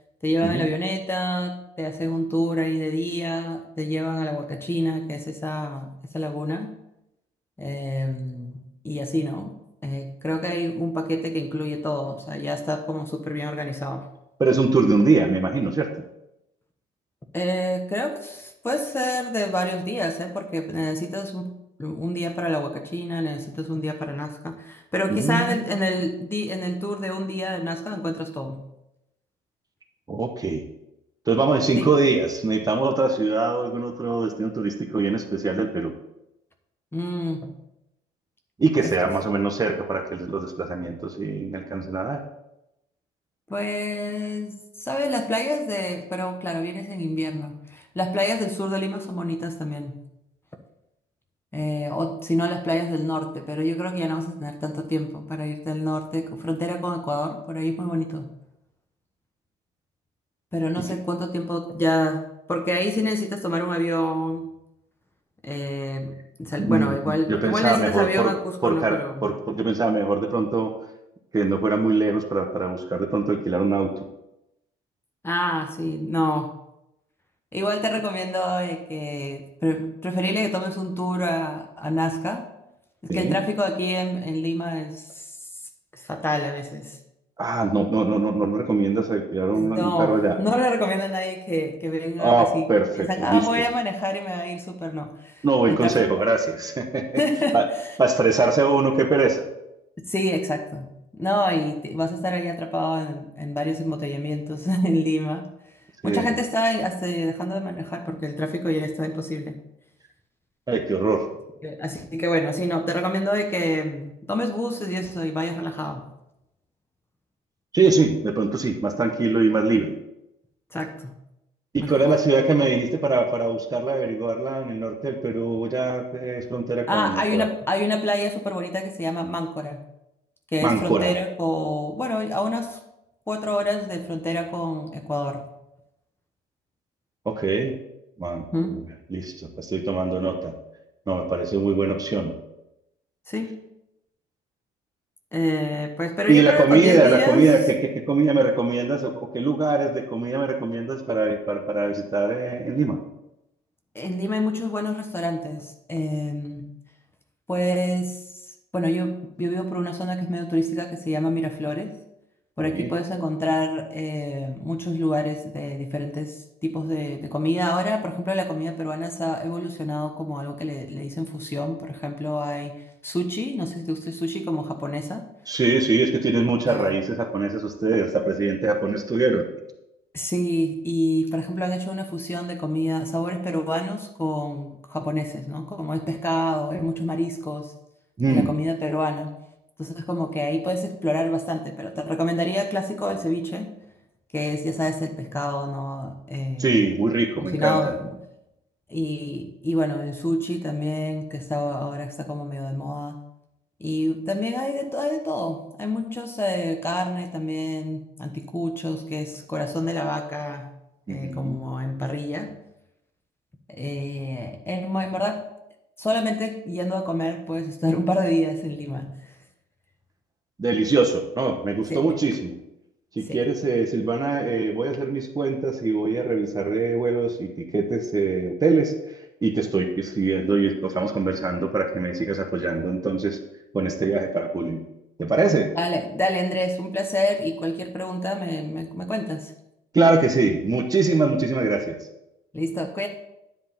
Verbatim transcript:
Te llevan en la Ujú. avioneta, te hacen un tour ahí de día, te llevan a la Huacachina, que es esa, esa laguna, em, y así, ¿no? Eh, creo que hay un paquete que incluye todo, o sea, ya está como súper bien organizado. Pero es un tour de un día, me imagino, ¿cierto? Eh, creo que puede ser de varios días, ¿eh? Porque necesitas un, un día para la Huacachina, necesitas un día para Nazca, pero quizá en el, en Mm, el, di- en el tour de un día de Nazca encuentras todo. ok. Entonces vamos en cinco Sí. días. Necesitamos otra ciudad o algún otro destino turístico bien especial del Perú. Mm, Y que sea más o menos cerca para que los desplazamientos sí me alcancen a dar. Pues, ¿sabes? Las playas de, pero claro, vienes en invierno. Las playas del sur de Lima son bonitas también. Eh, o si no, las playas del norte, pero yo creo que ya no vas a tener tanto tiempo para irte al norte, con frontera con Ecuador, por ahí es muy bonito. Pero no Y sé que- cuánto tiempo ya, porque ahí sí necesitas tomar un avión. eh, sal- bueno, mm, yo igual, igual pensaba necesitas mejor avión a por, Cusco, por, ¿no? car- Pero por- por- yo pensaba mejor de pronto que no fuera muy lejos para, para buscar de pronto alquilar un auto. ah, sí, no. Igual te recomiendo eh, que pre- preferible que tomes un tour a, a Nazca. Es que el ¿Sí? tráfico aquí en, en Lima es, es fatal a veces. Ah, no, no, no, no, no me recomiendas alquilar un, un carro No, allá. no le recomiendo a nadie que, que venga Ah, así, que piensan, perfecto, ah, voy listo. a manejar y me va a ir súper, no. No, buen El consejo, tráfico. gracias. Para estresarse uno, qué pereza. Sí, exacto. No, y te- vas a estar ahí atrapado en, en varios embotellamientos en Lima. Mucha gente Sí. está ahí hasta dejando de manejar porque el tráfico ya está imposible. Ay, qué horror. Así que bueno, sí, no, te recomiendo de que tomes buses y eso y vayas relajado. Sí, sí, de pronto sí, más tranquilo y más libre. Exacto, ¿Y cuál es la mejor. ciudad que me dijiste para, para buscarla, averiguarla en el norte del Perú, ya que es frontera Ah, con hay una, Ecuador? hay una playa súper bonita que se llama Máncora, que es Máncora. frontera con, bueno, a unas cuatro horas de frontera con Ecuador. Ok, ¿Mm? Máncora. Listo, estoy tomando nota. No, me parece muy buena opción. Sí, eh, pues, pero Y yo la creo que con diez comida, la comida, ¿qué, días, qué, qué comida me recomiendas o, o qué lugares de comida me recomiendas para, para, para visitar eh, en Lima? en Lima hay muchos buenos restaurantes. Em, Pues, bueno, yo, yo vivo por una zona que es medio turística que se llama Miraflores. Por aquí puedes Sí. encontrar eh, muchos lugares de diferentes tipos de, de comida. Ahora, por ejemplo, la comida peruana se ha evolucionado como algo que le, le dicen fusión. Por ejemplo, hay sushi, no sé si te gusta el sushi como japonesa. Sí, sí, es que tienen muchas Eh, raíces japonesas ustedes, hasta presidente japonés tuvieron. sí, y por ejemplo han hecho una fusión de comida, sabores peruanos con japoneses, ¿no? Como hay pescado, hay muchos mariscos en la Mm, comida peruana. Entonces es como que ahí puedes explorar bastante, pero te recomendaría clásico el ceviche, que es, ya sabes, el pescado, ¿no? Eh, sí, muy rico, me encanta. cocinado. Y, y bueno, el sushi también, que está, ahora está como medio de moda. Y también hay de, to- hay de todo. Hay muchos eh, carne también, anticuchos, que es corazón de la vaca, eh, Ujú. como en parrilla. Eh, en, en verdad, solamente yendo a comer puedes estar un par de días en Lima. Delicioso, no, me gustó Sí, muchísimo. Si quieres, sí. eh, Silvana, eh, voy a hacer mis cuentas y voy a revisar de vuelos y tiquetes de hoteles y te estoy escribiendo y lo estamos conversando para que me sigas apoyando entonces con este viaje para julio. ¿Te parece? Dale, dale Andrés, un placer y cualquier pregunta me, me, me cuentas. Claro que sí. Muchísimas, muchísimas gracias. Listo, cuídate.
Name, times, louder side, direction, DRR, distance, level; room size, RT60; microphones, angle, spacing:
voice 1, 0.2-6.7 7.6-9.5 9.8-14.1 17.3-28.6 31.8-31.9 36.9-37.5 38.8-38.9 43.5-50.0 51.5-58.3 60.5-64.5 65.4-69.3 75.2-76.5 77.5-82.5 83.0-85.3 85.9-87.0 89.5-92.7 92.9-96.2 97.2-97.6 100.0-105.5 106.0-109.6 111.6-116.1 120.7-121.1 121.8-122.1 126.9-129.8 130.5-132.8 133.3-135.4 138.5-138.8 143.3-143.6 145.3-147.5 153.9-156.7 157.5-161.9 162.6-175.3 176.7-176.9 180.1-187.7 188.3-189.3 189.8-193.7 194.3-196.7 197.4-198.0 198.9-203.2 203.8-210.7 211.1-212.5 213.8-215.4 216.0-219.1 221.9-222.0 223.2-223.4 235.7-239.5 242.5-243.1, left 1 dB, 15° left, 5 dB, 1.1 m, -27 dB
voice 2, 14.4-15.9 25.1-25.7 30.1-30.6 31.3-35.9 38.6-42.2 66.6-66.9 67.3-68.3 68.6-70.7 71.3-74.1 83.1-83.4 87.4-90.4 92.2-93.4 95.4-97.0 97.5-97.7 98.0-99.4 106.0-106.3 110.7-111.3 117.7-119.9 121.7-127.5 130.6-131.1 137.3-137.7 138.2-138.7 139.1-140.6 141.1-142.3 146.3-147.8 148.1-153.0 162.6-162.9 175.5-179.4 188.2-188.5 196.6-197.9 211.1-211.6 220.6-222.6 223.2-228.9 229.4-233.4 233.7-234.9 235.2-235.7 239.9-242.0, right 3 dB, 20° right, 4 dB, 1.1 m, -22 dB
10.0 x 3.7 x 7.3 m, 0.86 s
cardioid pair, 110°, 17 cm